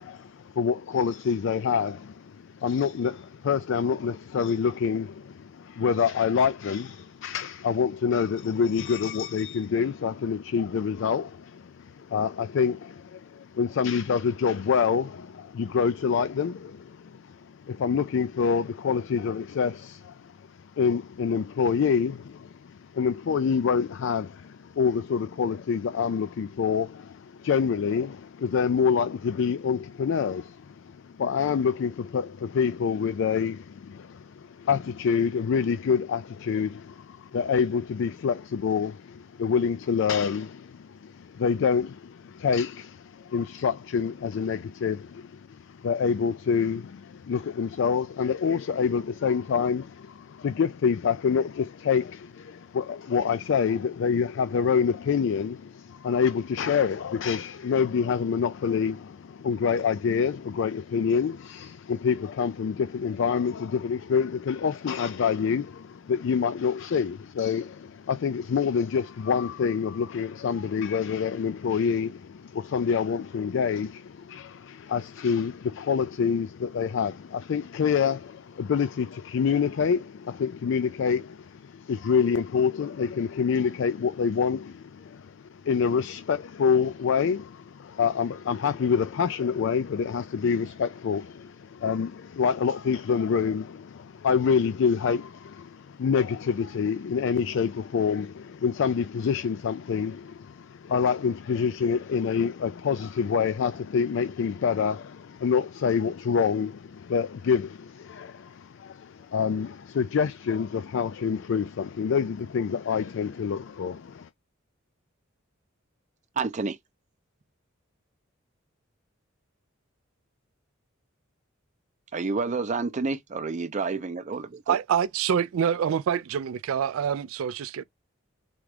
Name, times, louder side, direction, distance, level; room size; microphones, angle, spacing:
voice 1, 0.0-114.3, left 6 dB, 65° left, 0.3 m, -27 dB
voice 2, 116.4-116.8 122.1-124.8, right 4 dB, 35° right, 0.5 m, -29 dB
voice 3, 124.7-127.8, right 8 dB, 90° right, 0.4 m, -26 dB
3.8 x 3.5 x 3.3 m
head